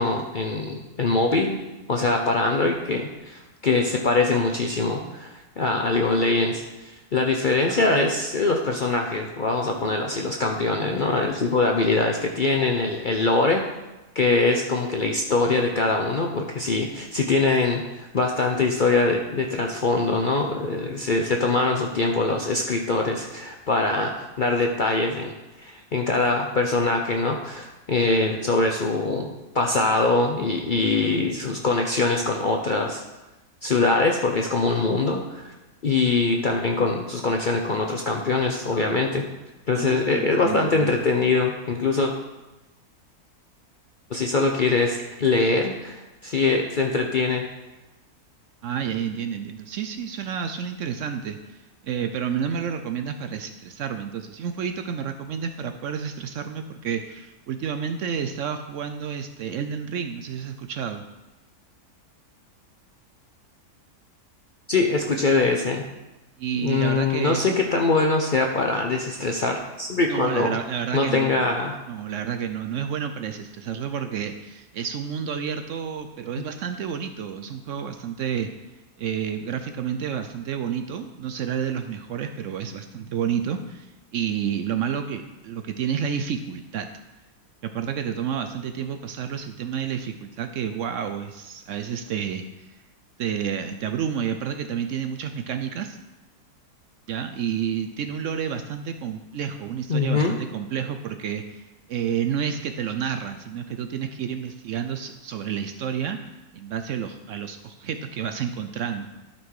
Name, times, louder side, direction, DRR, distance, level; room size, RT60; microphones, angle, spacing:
voice 1, 0.0-1.6 1.9-13.6 14.2-25.3 25.6-33.0 33.6-35.5 35.8-39.2 39.7-42.1 44.1-47.4 64.7-65.8 66.6-70.6 70.9-71.8 99.9-100.3, left 3 dB, 50° left, 2 dB, 0.6 m, -23 dB
voice 2, 39.7-40.9 48.6-61.0 66.4-67.6 70.1-71.5 71.9-78.5 79.0-86.9 87.6-92.8 93.2-96.0 97.1-106.2 106.5-109.1, right 8 dB, 70° right, 7 dB, 0.8 m, -30 dB
12.0 x 4.4 x 4.7 m, 1.1 s
omnidirectional pair, 1.6 m